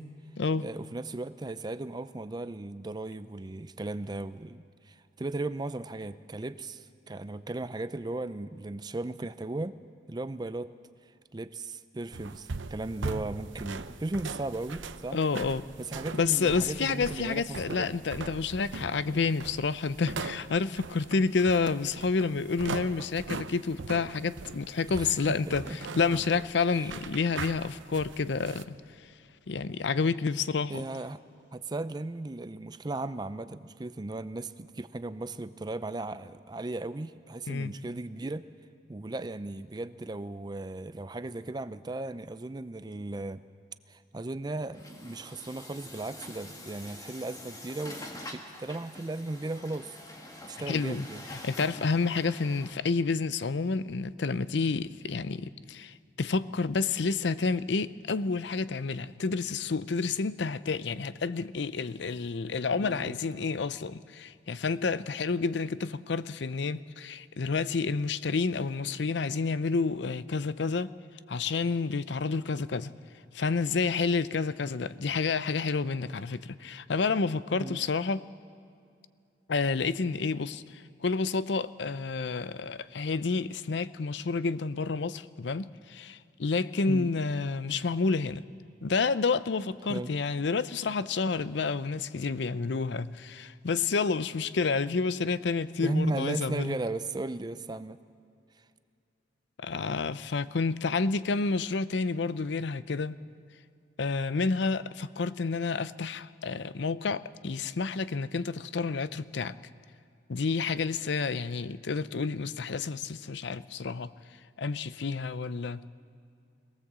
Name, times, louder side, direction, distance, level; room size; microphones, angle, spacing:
voice 1, 0.6-9.8 10.1-10.7 11.3-15.2 15.8-17.9 24.9-25.8 26.7-26.9 30.7-31.2 31.5-38.5 38.9-43.4 43.9-50.0 50.5-51.2 62.7-63.2 77.5-77.8 86.9-87.1 89.9-90.1 95.8-98.0 98.6-98.7, right 2 dB, 20° right, 0.4 m, -36 dB
sound 1, 12.1-28.6, right 4 dB, 80° right, 0.8 m, -40 dB
voice 2, 15.1-15.6 16.1-29.1 29.5-30.8 37.5-37.7 50.7-51.1 51.4-70.9 71.3-72.9 73.3-78.2 79.5-88.4 88.8-96.8 99.6-103.2 104.0-109.5 110.3-114.1 114.6-115.8, left 4 dB, 70° left, 0.6 m, -29 dB
Truck, 44.7-52.7, left 1 dB, 20° left, 1.8 m, -46 dB
22.0 x 18.0 x 7.5 m
head